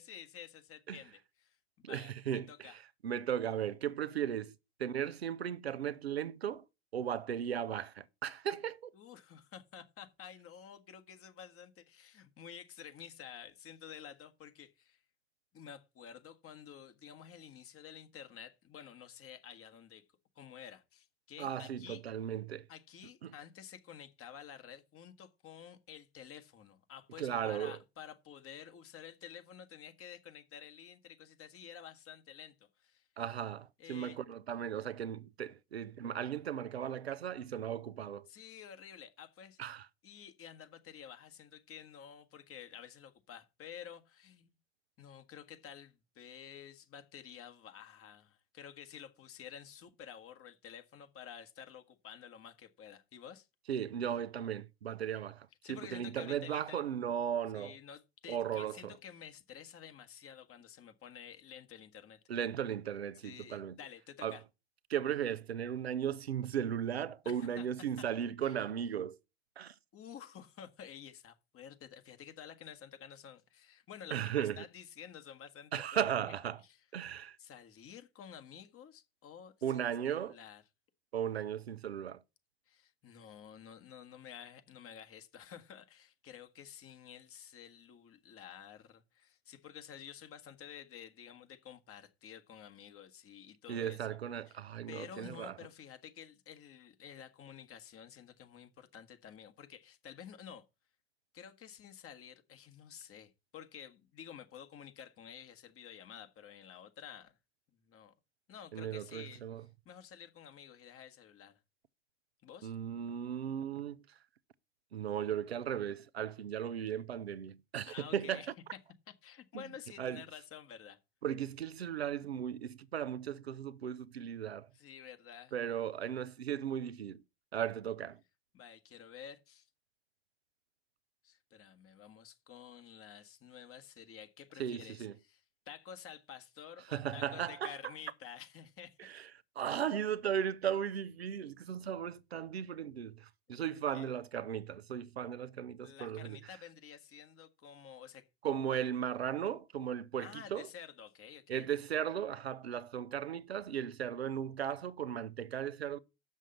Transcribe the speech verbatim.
Sí, sí, se, se entiende. Vale, te toca. Me toca, a ver, ¿qué prefieres? ¿Tener siempre internet lento o batería baja? Uf, ay, no, creo que eso es bastante muy extremista, siento de las dos, porque me acuerdo cuando, digamos, el inicio del internet, bueno, no sé allá donde, c- cómo era, que Ah, sí, aquí, totalmente. aquí antes se conectaba la red junto con el teléfono. Ah, pues para, Claro, para poder usar el teléfono tenías que desconectar el Inter y cositas así, y era bastante lento. ajá, sí me Eh, acuerdo también, o sea, que te- eh, alguien te marcaba la casa y sonaba ocupado. Sí, horrible. Ah, pues, y, y andar batería baja, siento que no, porque a veces lo ocupas, pero no, creo que tal vez batería baja. Creo que si lo pusiera en súper ahorro el teléfono para estarlo ocupando lo más que pueda. ¿Y vos? Sí, yo también, batería baja. Sí, Sí, porque porque el siento que ahorita internet el bajo, internet, no, sí, no, no, te- que siento horroroso. que me estresa demasiado cuando se me pone lento el internet. Lento el internet, sí, Sí, totalmente. dale, te Ah, toca. ¿qué prefieres, tener un año sin celular o un año sin salir con amigos? Uh, ella está fuerte. Fíjate que todas las que nos están tocando son, bueno, las que me estás diciendo son bastante fuertes. ¿Salir con amigos o ¿Un sin año celular? o un año sin celular? No, no, no, no me hagas, no me hagas esto. Creo que sin el celular. Sí, porque, o sea, yo soy bastante de, de, digamos, de compartir con amigos y, y Y todo de estar eso. con... a- Ay, no, Pero tienes no, pero razón. fíjate que el, el- eh, la comunicación siento que es muy importante también, porque tal vez no, no. Creo que sin salir, es que no sé, porque digo, me puedo comunicar con ellos y hacer videollamada, pero en la otra, no. No, En creo el que otro sí, extremo. mejor salir con amigos y dejar el celular. ¿Vos? Mm, no, yo creo que al revés. Al fin ya lo viví en pandemia. Ah, ok. Bueno, sí, Ay, tenés razón, ¿verdad? porque es que el celular es muy... Es que para muchas cosas lo puedes utilizar. Sí, ¿verdad? Pero, ay, no, sí es muy difícil. A ver, te toca. Vale, quiero ver. Espérame, vamos con las nuevas. Sería, ¿qué Sí, sí, prefieres? sí. ¿Tacos al pastor o tacos de carnita? Ay, eso también está muy difícil. Es que son sabores tan diferentes. Yo soy fan de Que las carnitas. Soy fan de las carnitas, pero la los... carnita vendría siendo como, o sea, Como el marrano, como el ah, de puerquito, cerdo, ok, ok. es de cerdo, ajá, las son carnitas y el cerdo en un caso con manteca de cerdo.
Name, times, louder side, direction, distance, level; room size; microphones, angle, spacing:
voice 1, 0.0-1.6 1.8-2.8 8.9-15.0 15.5-20.0 20.3-22.0 22.7-33.1 33.8-34.2 38.3-39.6 40.0-44.5 45.0-53.5 55.6-56.9 57.5-62.2 63.2-64.4 67.2-67.7 68.0-68.1 68.4-68.6 69.9-76.3 76.6-76.8 77.4-80.6 82.7-94.2 94.4-100.6 101.3-107.3 107.8-108.1 108.5-109.4 109.8-111.6 112.4-112.7 117.9-118.5 119.2-121.0 124.7-125.5 128.5-129.7 131.2-135.4 135.7-139.0 143.9-144.1 145.8-148.3 148.7-148.8 150.2-151.7, left 8 dB, 45° left, 1.7 m, -51 dB
voice 2, 1.8-4.5 4.8-6.6 6.9-8.9 21.4-22.7 23.2-23.3 27.2-27.8 33.2-38.3 39.6-39.9 53.7-57.7 58.3-58.9 62.3-63.8 64.2-64.4 64.9-69.2 69.6-69.7 74.1-74.6 75.7-76.6 76.9-77.4 79.6-80.4 81.1-82.2 93.7-95.5 108.7-109.6 112.6-114.0 114.9-118.4 119.5-119.6 120.0-120.2 121.2-124.7 125.5-127.2 127.5-128.2 134.6-135.2 136.9-137.7 139.0-139.3 139.6-146.4 148.4-150.7 151.5-156.0, right 9 dB, 90° right, 0.6 m, -36 dB
7.5 x 6.4 x 7.1 m
hypercardioid pair, 60°, 31 cm